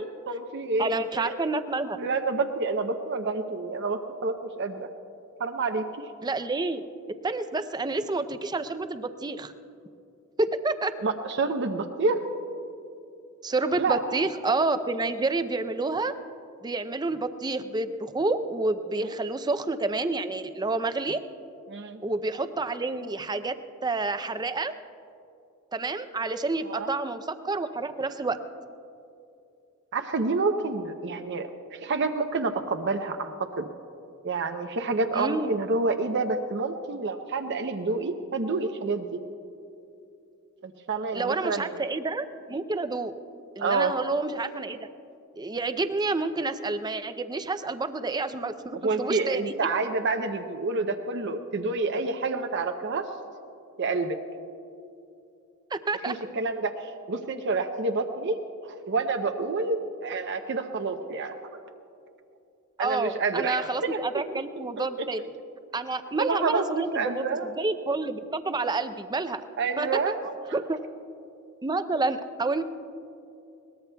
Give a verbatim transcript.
في ايه؟ انا مش عارفه الناس مالها. لا انا بطني انا بطني وجعتني، انا بطني خلاص مش قادره، حرام عليكي. لا ليه؟ التنس بس، انا لسه ما قلتلكيش على شوربه البطيخ. ما شوربه بطيخ؟ شوربه لا بطيخ، اه في نيجيريا بيعملوها. بيعملوا البطيخ بيطبخوه وبيخلوه سخن كمان، يعني اللي هو مغلي، مم. وبيحطوا عليه حاجات حراقه، تمام، علشان يبقى اه طعمه مسكر وحراق في نفس الوقت. عارفه دي ممكن يعني، في حاجات ممكن اتقبلها اعتقد، يعني في حاجات اه امم ممكن اللي هو ايه ده، بس ممكن لو حد قالك دوقي هتدوقي الحاجات دي، انت فاهمه يعني لو انا مش مثلا. عارفه ايه ده ممكن ادوق، ان انا هقول اه له مش عارفه انا ايه ده، يعجبني ممكن اسال، ما يعجبنيش هسال برضه ده ايه، عشان ما ما وانت اطلبوش تاني. انت عايزه بعد اللي بيقوله ده كله تدوقي اي حاجه ما تعرفيهاش يا قلبك؟ مفيش الكلام ده. بصي انت وجعتي لي بطني وانا بقول آه كده خلاص يعني، انا مش اه قادره. انا خلاص مش قادره اتكلم في الموضوع ده تاني. انا انا مالها مالها خلاص مش صينيه البطاطس قادره. زي الفل، بتطبطب على قلبي، مالها؟ ايوه. مثلا، او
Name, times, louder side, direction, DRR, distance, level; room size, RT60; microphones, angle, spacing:
voice 1, 0.0-1.3 2.0-4.9 5.4-5.8 11.0-12.2 13.8-14.0 19.0-19.1 21.7-22.0 26.6-26.9 29.9-33.7 34.2-39.1 40.6-41.8 43.6-43.9 48.8-53.1 53.8-54.2 56.0-58.4 58.6-61.4 62.8-63.6 63.9-64.8 66.2-67.5 69.6-70.3, right 3 dB, 55° right, 5 dB, 0.6 m, -28 dB
voice 2, 0.8-2.0 6.2-6.8 7.2-9.5 10.4-10.9 13.4-16.1 16.6-21.2 22.0-23.6 23.8-24.7 25.7-28.4 35.1-35.5 41.1-43.1 43.6-44.9 45.4-49.5 55.7-56.1 62.8-65.2 65.7-67.2 67.6-69.4 69.8-69.9 70.5-70.8 71.6-72.6, right 3 dB, 20° right, 10 dB, 0.5 m, -29 dB
22.0 x 19.5 x 2.3 m, 2.6 s
head